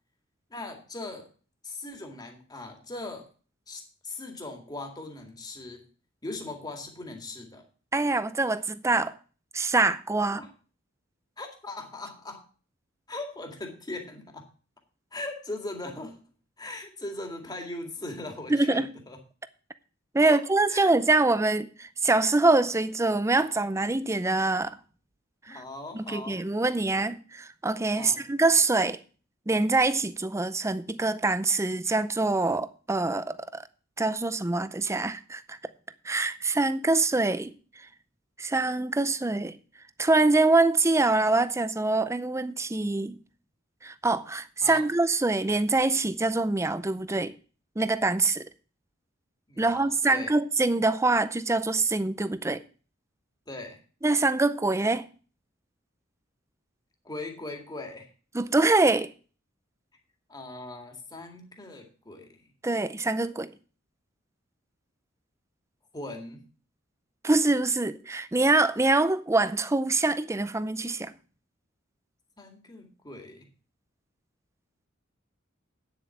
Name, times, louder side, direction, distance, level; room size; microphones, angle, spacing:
voice 1, 0.5-1.3 1.6-3.3 3.7-5.9 6.2-7.7 10.4-10.5 11.4-12.5 13.1-14.5 15.1-16.2 16.6-19.2 20.2-20.4 20.7-20.9 25.5-26.5 27.9-28.2 44.6-44.9 49.5-50.3 53.5-53.8 57.0-58.1 60.3-62.5 65.9-66.4 72.4-73.5, left 2 dB, 20° left, 2.1 m, -39 dB
voice 2, 7.9-9.1 9.5-10.4 18.5-18.9 20.1-24.8 25.5-25.6 25.9-29.0 29.5-33.4 34.0-35.6 36.0-37.5 38.4-39.6 40.0-43.2 43.8-47.3 47.8-48.5 49.6-52.6 54.0-55.1 58.3-59.1 62.6-63.5 67.2-71.1, right 3 dB, 15° right, 0.5 m, -24 dB
9.2 x 7.5 x 5.9 m
head